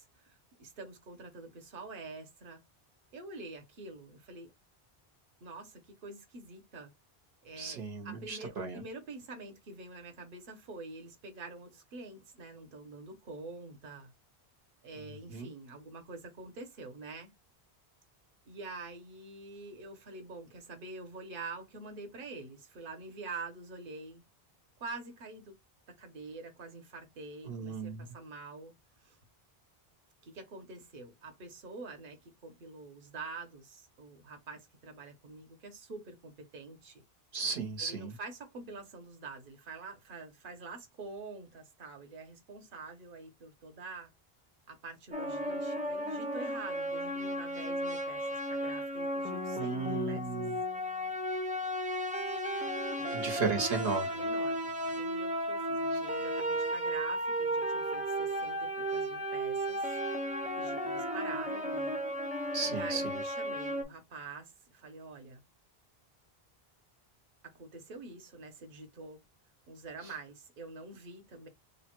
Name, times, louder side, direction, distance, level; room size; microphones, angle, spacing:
voice 1, 0.0-2.6 3.1-4.5 5.4-6.9 7.4-14.1 14.8-17.3 18.5-24.2 24.8-25.5 25.9-28.7 29.0-29.2 30.2-37.0 37.8-44.1 44.7-50.2 53.0-53.2 54.2-59.9 60.6-62.0 62.7-65.4 67.5-69.2 69.7-71.5, right 3 dB, 60° right, 1.1 m, -46 dB
voice 2, 7.6-8.8 15.3-15.5 27.4-28.1 37.3-38.2 49.6-50.6 53.1-54.2 62.5-63.2, right 4 dB, 85° right, 1.1 m, -35 dB
sound 1, 45.1-63.8, equal, 10° right, 0.5 m, -34 dB
3.4 x 2.1 x 4.3 m
omnidirectional pair, 1.0 m